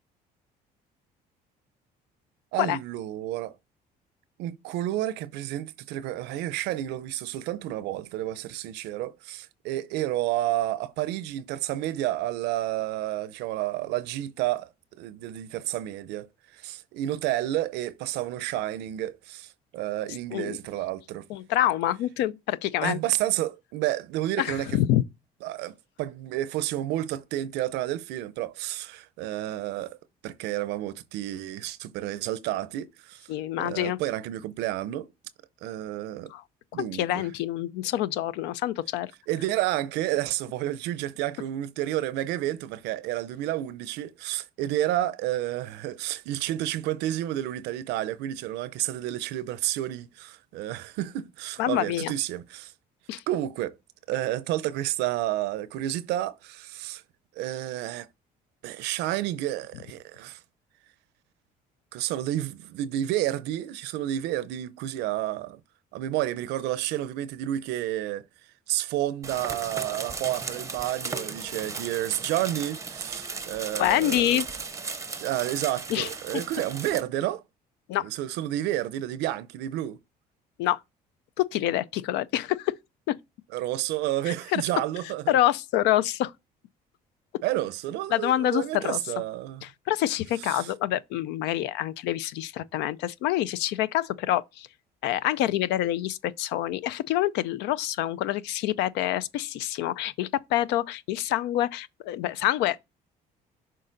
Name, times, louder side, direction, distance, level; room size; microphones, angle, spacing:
voice 1, 2.5-3.5 4.4-14.7 15.0-21.2 22.8-24.8 25.4-30.0 30.2-33.3 33.6-35.1 35.6-36.3 36.7-37.3 39.3-52.7 53.3-53.8 54.1-57.0 57.4-58.1 58.6-60.4 61.9-65.6 65.9-68.3 68.7-74.4 75.2-77.4 78.0-80.0 83.5-85.4 87.4-89.6 90.4-90.7, right 14 dB, 90° right, 0.6 m, -30 dB
voice 2, 21.3-23.0 24.4-25.0 33.3-34.0 36.3-36.4 36.8-39.1 51.6-52.1 53.1-53.2 73.8-74.4 75.9-76.1 77.9-78.1 80.6-80.8 81.4-82.7 83.1-83.2 84.3-84.6 85.3-86.3 88.1-89.0 89.6-94.7 95.0-102.8, left 13 dB, 90° left, 0.4 m, -26 dB
sound 1, 69.2-77.0, right 4 dB, 20° right, 0.6 m, -36 dB
6.5 x 3.8 x 3.9 m
cardioid pair, 110°, 17 cm